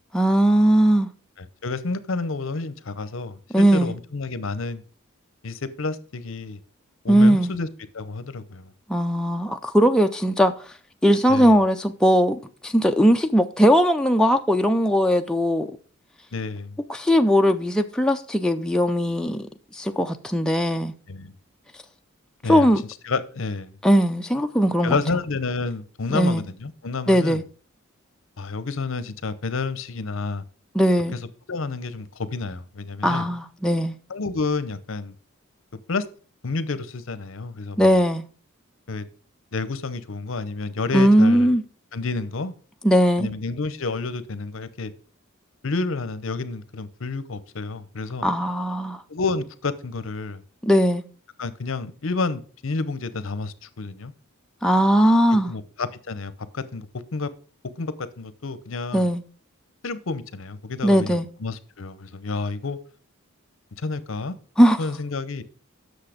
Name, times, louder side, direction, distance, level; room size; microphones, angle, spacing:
voice 1, 0.1-1.1 3.5-3.9 7.1-7.5 8.9-10.5 11.0-15.7 16.9-20.9 22.5-22.8 23.8-25.0 26.1-26.4 27.1-27.4 30.7-31.1 33.0-34.0 37.8-38.2 40.9-41.6 42.8-43.3 48.2-49.0 50.6-51.0 54.6-55.5 58.9-59.2 60.8-61.3 64.6-64.8, equal, 5° left, 0.4 m, -19 dB
voice 2, 1.6-4.8 5.4-6.6 7.0-7.7 7.9-8.7 11.3-11.5 16.3-16.8 21.1-21.3 22.4-22.7 23.0-23.7 24.8-27.4 28.4-30.4 31.5-33.3 34.1-35.1 35.9-36.0 36.4-38.0 38.9-39.0 39.5-41.5 41.9-42.5 43.2-44.9 45.6-48.3 49.1-50.4 51.4-54.1 55.4-57.3 57.8-59.1 59.8-62.8 63.8-64.3 64.8-65.4, left 3 dB, 65° left, 0.7 m, -30 dB
8.2 x 6.5 x 5.0 m
head